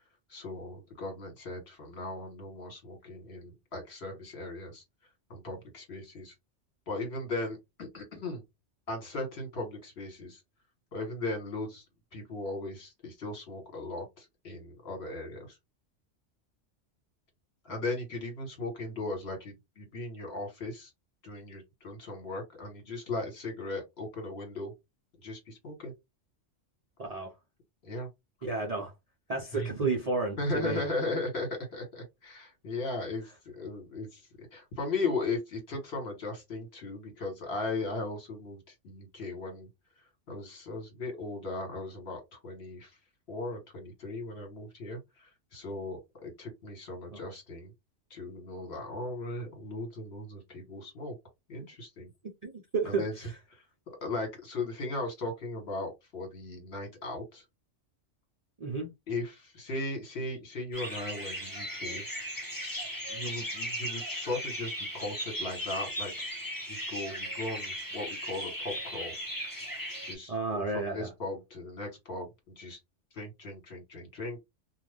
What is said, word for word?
So the government said from now on, no more smoking in like service areas and public spaces. But even then, and certain public spaces, but even then, loads people always, they still smoke a lot in other areas. And then you could even smoke indoors, like you, you'd be in your office doing your doing some work, and you just light a cigarette, open a window, and just be smoking. Wow. Yeah. Yeah, no, that's the complete foreign to me. Yeah, it's it's for me. It it took some adjusting too, because I I also moved to the U K when I was I was a bit older. I was about twenty-four or twenty-three when I moved here. So it took me some adjusting to know that, all right, loads and loads of people smoke. Interesting. And then, like, so the thing I was talking about for the night out, mm-hmm. if, say, say, say you and I were in the U K, you would, you would sort of just be cultured like that, like, just go, we go on what we call a pub crawl. Just oh, go yeah, from yeah. this pub to the next pub, and just drink, drink, drink, drink, drink.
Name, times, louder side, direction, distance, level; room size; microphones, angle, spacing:
voice 1, 0.3-4.8 5.3-6.3 6.9-8.4 8.9-10.4 10.9-11.8 12.1-15.6 17.6-20.9 21.2-24.7 25.2-25.9 27.8-28.1 29.5-29.7 30.4-39.7 40.3-43.0 43.3-47.7 48.1-51.1 51.5-52.1 52.8-53.6 54.0-57.4 59.1-62.0 63.1-66.3 66.7-69.1 70.0-72.8 73.1-74.4, left 2 dB, 55° left, 1.5 m, -37 dB
voice 2, 27.0-27.3 28.4-28.9 29.3-30.8 47.1-47.2 52.4-53.0 58.6-58.9 70.3-71.1, right 3 dB, 45° right, 0.5 m, -32 dB
sound 1, 60.7-70.1, equal, 20° left, 0.7 m, -37 dB
2.5 x 2.3 x 3.3 m
omnidirectional pair, 1.3 m